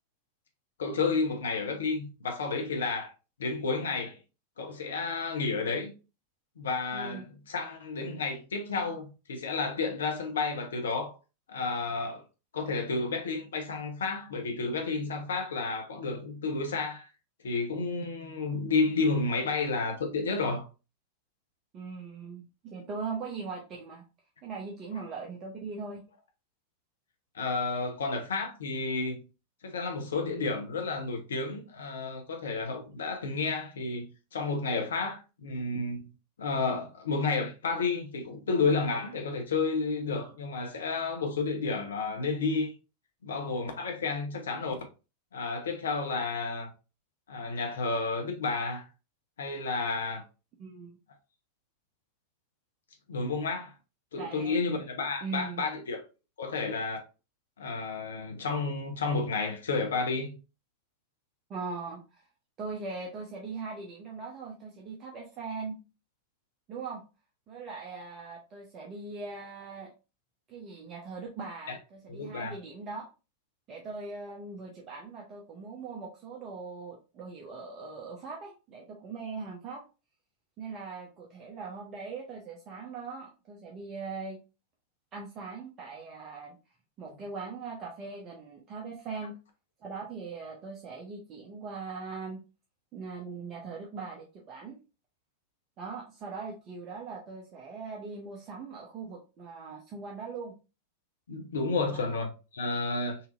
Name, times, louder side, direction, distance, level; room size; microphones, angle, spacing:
voice 1, 0.8-3.1 3.4-4.2 4.6-5.9 6.6-11.2 11.5-12.2 12.5-17.0 17.4-20.7 27.3-29.2 29.6-36.1 36.4-42.7 43.2-44.8 45.3-46.7 47.3-48.9 49.4-50.2 53.1-53.7 54.1-56.0 56.4-57.0 57.6-60.3 71.7-71.8 72.1-72.5 101.3-103.2, left 4 dB, 65° left, 0.8 m, -31 dB
voice 2, 6.9-7.2 21.7-24.0 24.4-26.0 50.6-50.9 54.2-54.7 55.2-55.6 61.5-62.2 62.6-65.8 66.7-67.0 67.5-69.9 70.5-73.1 73.7-79.8 80.6-84.4 85.1-86.6 87.0-89.4 89.8-92.4 92.9-94.8 95.8-100.6 101.8-102.2, right 4 dB, 30° right, 0.8 m, -40 dB
4.1 x 2.7 x 2.5 m
figure-of-eight pair, 90°, 0 cm